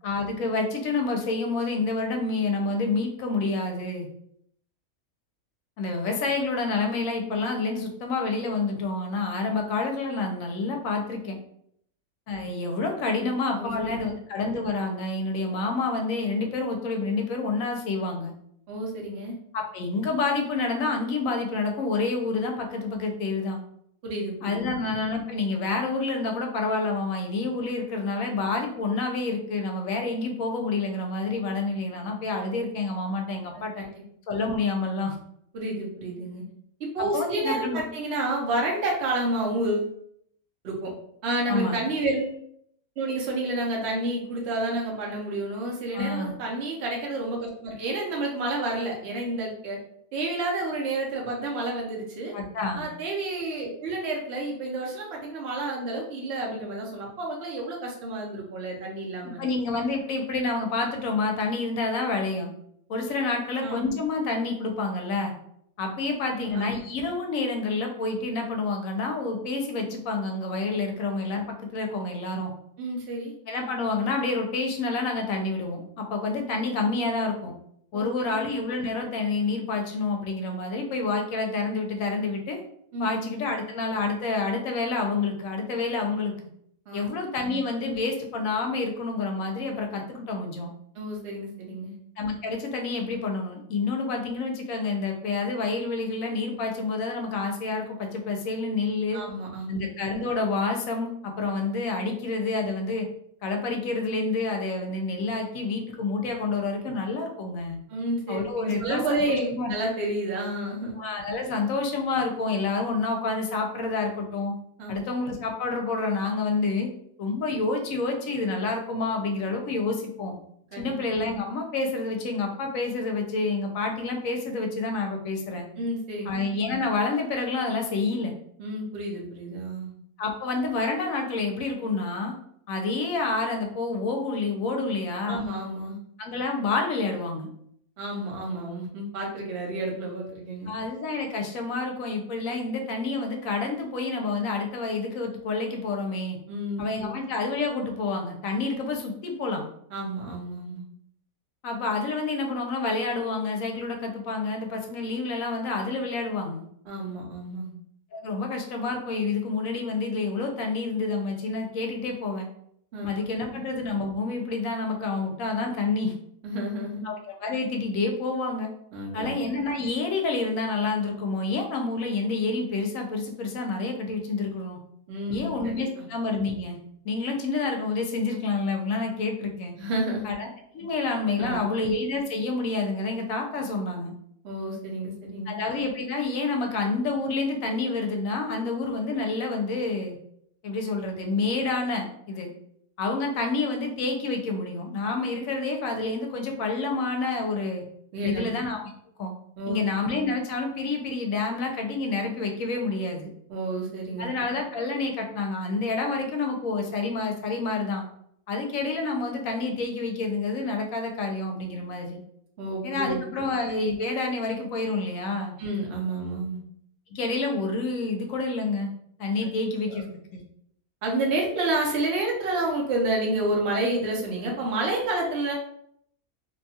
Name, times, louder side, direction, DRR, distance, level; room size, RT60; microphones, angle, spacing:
voice 1, 0.0-4.1 5.8-11.4 12.3-18.3 19.5-23.6 24.4-33.9 34.3-35.1 37.0-37.8 41.5-41.8 45.9-46.3 52.3-52.9 59.2-62.5 62.9-65.3 65.8-72.5 73.5-77.5 77.9-82.6 83.0-86.3 86.9-90.7 92.2-99.2 99.7-103.1 103.4-107.8 108.3-109.0 109.3-109.7 111.0-114.5 114.9-116.9 117.2-120.4 120.8-125.7 126.3-128.3 130.2-132.3 132.7-135.4 136.2-137.5 140.7-146.4 146.8-149.7 151.6-156.6 158.1-162.5 163.0-166.1 167.0-168.7 169.1-174.8 175.3-176.8 177.0-179.7 180.2-180.5 180.7-184.1 185.5-190.2 190.6-192.5 193.0-197.8 198.2-198.9 199.2-199.3 199.7-203.3 204.2-208.0 208.5-212.2 212.8-215.6 217.1-218.9 219.2-220.4, left 3 dB, 75° left, 3 dB, 1.0 m, -28 dB
voice 2, 13.2-14.0 18.7-19.4 24.0-24.8 33.5-33.9 35.5-36.4 36.8-39.9 40.6-40.9 41.2-42.4 43.0-49.8 50.1-52.3 52.7-59.4 63.6-64.0 66.4-66.7 72.8-73.3 76.9-77.1 77.9-78.4 82.9-83.2 86.9-87.1 90.9-92.0 99.1-99.8 107.9-111.0 114.8-115.0 120.7-120.9 125.8-126.3 128.6-129.9 135.3-136.0 138.0-140.7 146.5-147.1 149.9-150.8 156.9-157.7 162.9-163.1 166.4-167.0 168.9-169.3 175.1-175.6 179.8-180.4 181.4-181.7 184.4-185.6 198.1-198.5 199.6-199.8 203.5-204.3 212.6-213.5 215.6-216.6 219.9-220.0 221.0-225.5, right 2 dB, 55° right, -1 dB, 0.9 m, -30 dB
2.8 x 2.2 x 2.7 m, 0.69 s
omnidirectional pair, 1.5 m